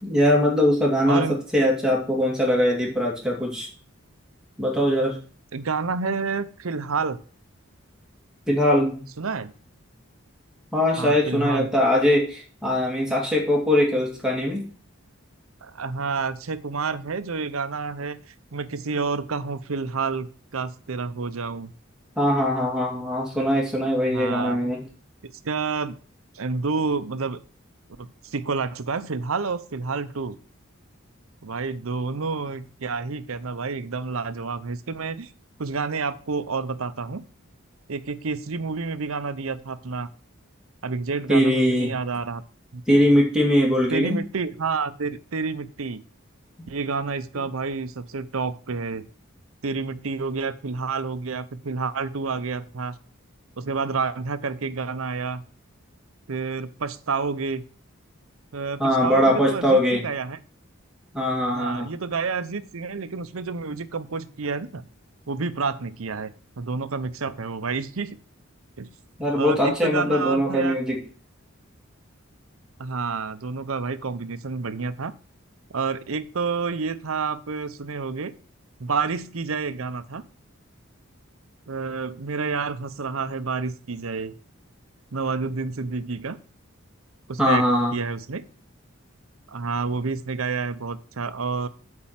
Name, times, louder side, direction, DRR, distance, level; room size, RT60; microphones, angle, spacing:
voice 1, 0.0-1.2 1.5-3.7 4.6-5.2 8.5-9.0 10.7-14.7 22.2-24.8 41.3-41.9 42.9-44.2 46.6-46.7 58.8-60.0 61.1-61.9 69.2-71.0 87.4-87.9, equal, 5° right, -2 dB, 2.4 m, -21 dB
voice 2, 1.0-1.4 5.5-7.2 9.2-9.5 11.0-11.7 15.6-20.3 20.5-21.7 24.1-24.6 25.2-26.0 26.3-27.4 28.0-30.4 31.4-35.3 35.6-37.2 37.9-40.1 40.8-42.4 42.7-42.8 43.9-46.0 46.7-49.1 49.6-53.0 53.6-55.4 56.3-57.6 58.5-60.4 61.5-64.8 65.3-68.2 68.8-68.9 69.3-70.8 72.8-75.1 75.7-78.3 78.8-80.2 81.7-84.3 85.1-86.4 87.3-88.4 89.5-91.7, right 4 dB, 80° right, 13 dB, 0.7 m, -29 dB
8.5 x 4.5 x 7.4 m, 0.41 s
head